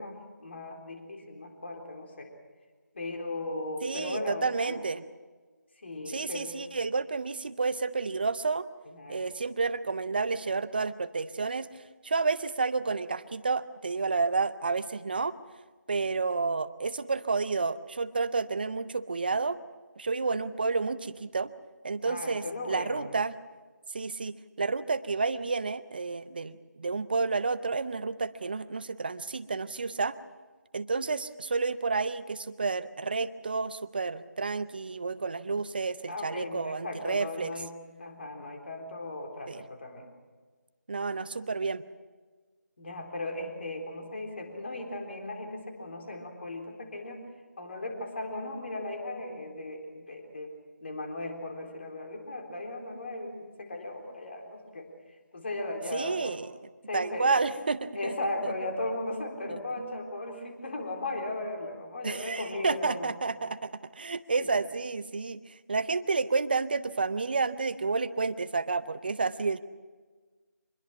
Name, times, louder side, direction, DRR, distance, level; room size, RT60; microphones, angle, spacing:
voice 1, 0.0-2.3 2.9-4.8 5.8-6.6 8.9-9.3 22.0-23.1 36.1-40.1 42.8-47.2 47.6-50.5 50.8-54.9 55.3-56.4 56.9-57.4 57.9-63.1 64.3-64.6, left 2 dB, 40° left, 2 dB, 3.8 m, -37 dB
voice 2, 3.8-5.0 6.1-8.7 9.1-11.7 12.0-15.4 15.9-19.6 20.0-21.5 21.8-23.4 23.9-30.2 30.7-37.5 39.5-39.6 40.9-41.8 55.9-56.5 56.9-58.1 62.0-65.4 65.7-69.6, right 4 dB, 30° right, 14 dB, 0.7 m, -30 dB
25.0 x 21.5 x 6.0 m, 1.4 s
figure-of-eight pair, 165°, 10 cm